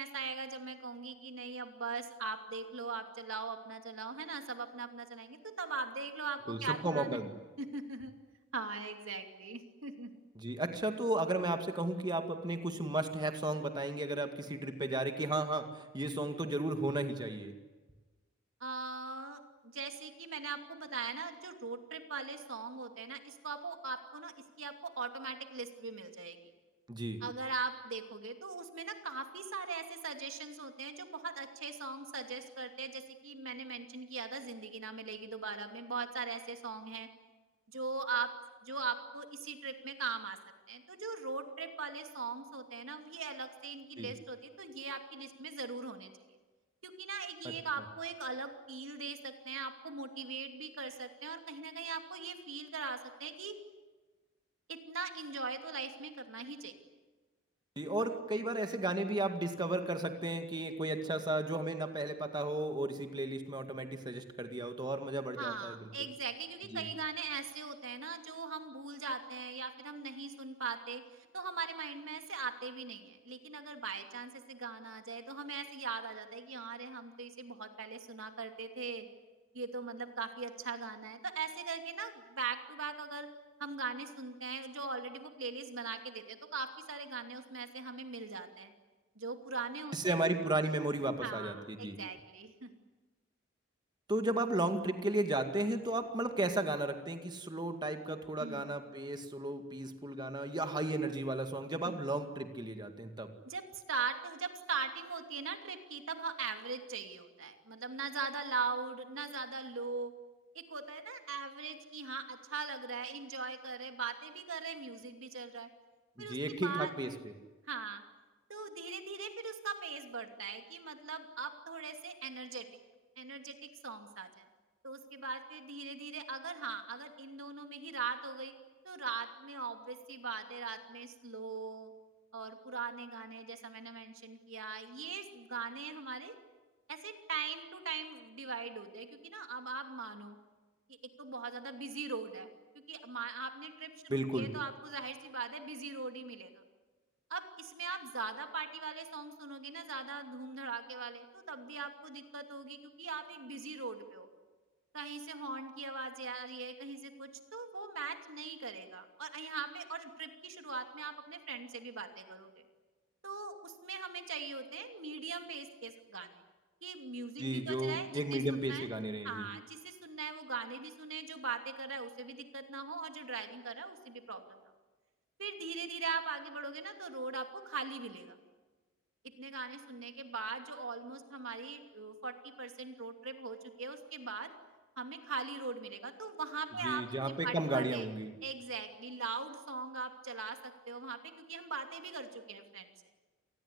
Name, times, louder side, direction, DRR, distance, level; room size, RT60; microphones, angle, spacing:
voice 1, 0.0-7.2 7.6-8.1 8.5-10.1 18.6-26.4 27.2-37.1 37.7-38.3 38.6-40.4 40.7-46.3 46.8-53.6 54.7-56.7 58.0-58.2 65.4-79.1 79.5-83.3 83.6-88.7 89.2-90.2 91.2-92.7 98.4-98.7 101.8-102.0 103.4-110.1 110.5-115.7 116.2-117.2 117.7-118.0 118.5-122.8 123.2-124.4 124.8-128.5 128.8-131.9 132.3-136.3 136.9-140.4 141.2-142.5 142.7-146.6 147.3-154.3 154.9-162.5 163.2-166.3 166.8-168.9 169.2-174.6 175.4-178.4 179.4-184.5 185.0-188.1 188.4-192.9, right 4 dB, 90° right, 6 dB, 2.8 m, -40 dB
voice 2, 6.5-7.3 10.4-17.5 26.9-27.2 44.0-44.1 47.4-47.5 57.8-65.8 66.7-66.8 89.9-92.0 94.1-103.3 116.2-117.3 144.1-144.5 167.4-169.5 186.8-188.3, right 1 dB, 20° right, 7 dB, 2.1 m, -34 dB
27.5 x 20.0 x 9.7 m, 1.3 s
head